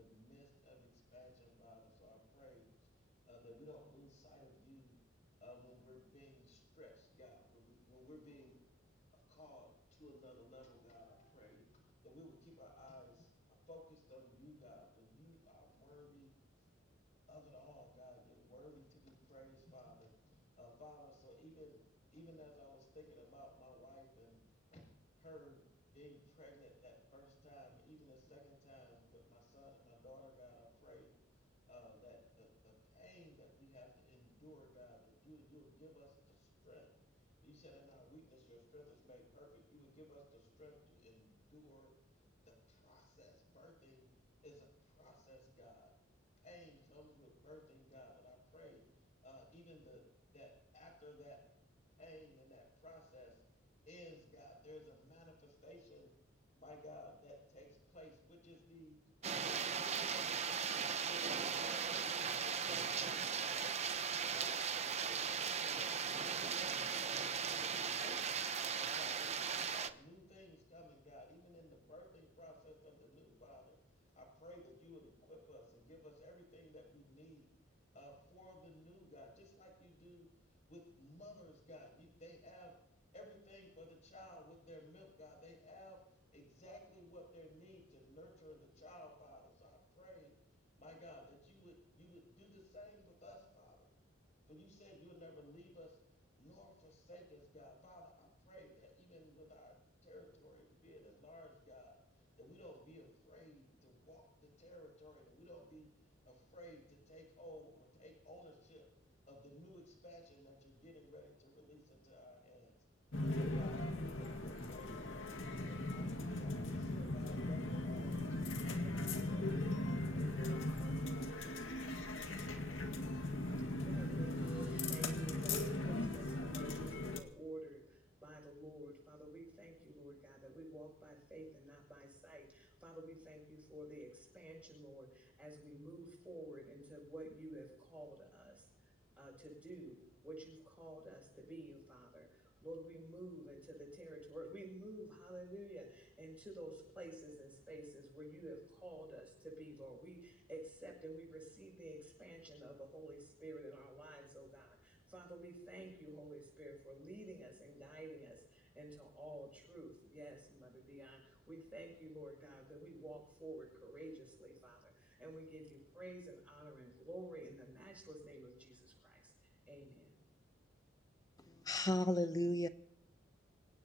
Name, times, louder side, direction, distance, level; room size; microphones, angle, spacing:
voice 1, 0.0-5.0 5.4-8.6 9.1-16.3 16.6-16.7 17.3-21.8 22.1-24.4 24.7-24.9 25.2-36.9 37.1-45.9 46.4-50.0 50.3-51.4 52.0-53.4 53.9-56.1 56.5-59.0 59.5-68.2 68.7-82.7 83.1-93.9 94.5-96.0 96.4-99.7 100.0-121.3, left 1 dB, 40° left, 6.9 m, -58 dB
sound 1, 59.2-69.9, right 6 dB, 35° right, 0.8 m, -38 dB
sound 2, 113.1-127.2, left 2 dB, 80° left, 1.9 m, -39 dB
voice 2, 123.8-170.2, right 1 dB, 10° right, 7.2 m, -52 dB
voice 3, 171.5-172.7, left 1 dB, 20° left, 0.7 m, -34 dB
27.0 x 17.0 x 2.9 m
head